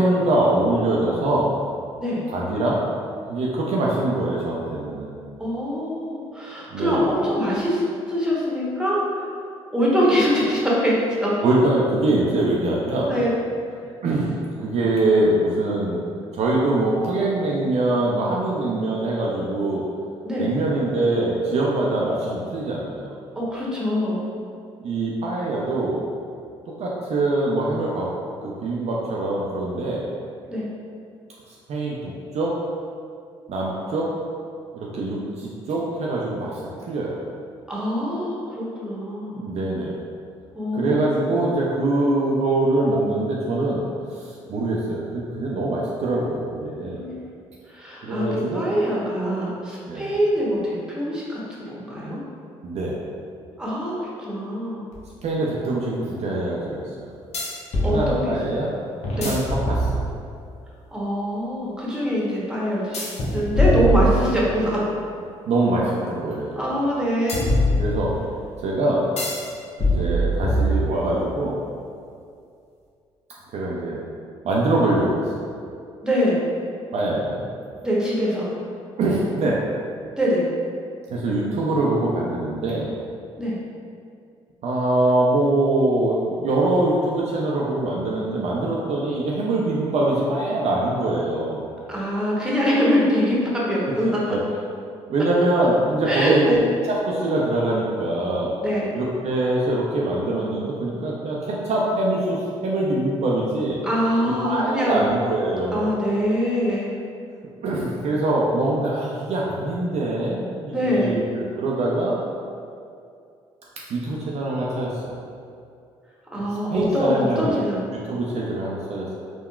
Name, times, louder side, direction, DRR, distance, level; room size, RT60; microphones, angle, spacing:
voice 1, 0.0-1.6 2.3-2.8 3.3-5.2 6.7-7.1 11.4-13.1 14.0-14.3 14.6-16.0 16.3-19.8 20.4-23.2 24.8-26.0 26.8-28.1 28.4-30.0 31.5-32.5 33.5-34.1 34.7-37.2 39.3-40.0 40.7-43.8 44.1-47.0 48.0-48.7 49.9-50.1 52.6-53.0 55.2-57.1 57.9-58.7 59.2-60.0 65.5-66.8 67.8-68.2 68.6-69.0 69.8-71.6 73.5-74.0 74.4-75.2 76.9-77.4 79.0-79.6 81.1-82.9 84.6-91.7 94.3-94.4 95.1-96.5 96.9-98.5 98.9-103.8 104.4-106.0 107.6-112.2 113.9-115.1 116.7-117.5 117.9-119.1, right 2 dB, 50° right, -4 dB, 0.4 m, -23 dB
voice 2, 5.4-7.8 8.1-9.3 9.7-11.0 11.2-11.3 13.0-13.3 20.2-20.5 23.3-24.2 30.5-30.6 37.7-39.4 40.5-41.3 47.0-47.1 47.7-52.2 53.6-54.8 55.9-56.0 57.8-58.6 59.1-59.3 60.9-63.0 63.3-64.8 66.5-67.5 76.0-76.4 77.8-78.5 80.2-80.5 83.4-83.5 91.9-94.4 96.1-96.6 98.6-98.9 103.8-105.1 105.7-106.9 110.7-111.2 116.3-117.8, equal, 5° right, -6 dB, 0.9 m, -23 dB
sound 1, 54.9-55.0 57.3-58.0 59.0-60.3 62.9-64.6 67.3-68.3 69.2-69.5 69.8-71.2, equal, 50° left, 0.7 m, -22 dB
3.6 x 2.1 x 2.3 m, 2.4 s
hypercardioid pair, 50°, 14 cm